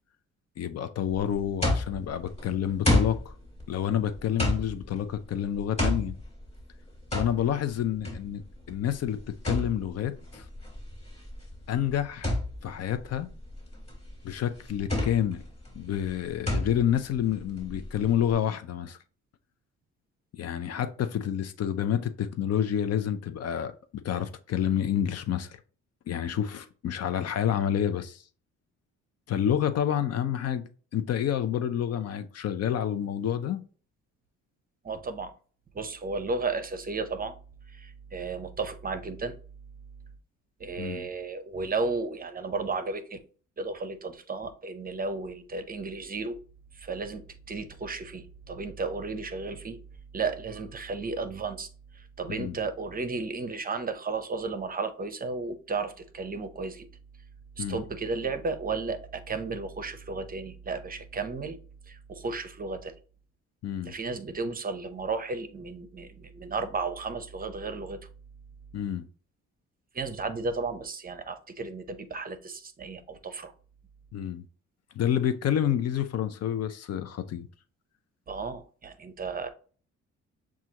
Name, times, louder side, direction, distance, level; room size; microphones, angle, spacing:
voice 1, 0.6-3.3 3.7-6.1 7.1-10.4 11.7-12.3 12.6-13.3 14.2-15.4 15.7-19.0 20.3-25.6 26.1-28.2 29.3-33.6 40.8-41.1 52.4-52.5 57.6-57.8 63.6-63.9 68.7-69.1 74.1-74.5 74.9-77.5, left 9 dB, 55° left, 0.6 m, -29 dB
sound 1, 1.1-18.3, left 1 dB, 20° left, 2.4 m, -32 dB
voice 2, 34.8-35.3 35.7-37.4 37.7-39.4 40.6-43.2 43.6-46.4 46.7-49.8 50.1-56.9 57.6-61.6 61.9-63.0 63.8-68.0 69.9-73.5 78.3-79.5, right 4 dB, 30° right, 0.7 m, -34 dB
7.3 x 2.4 x 2.8 m
cardioid pair, 90°, 30 cm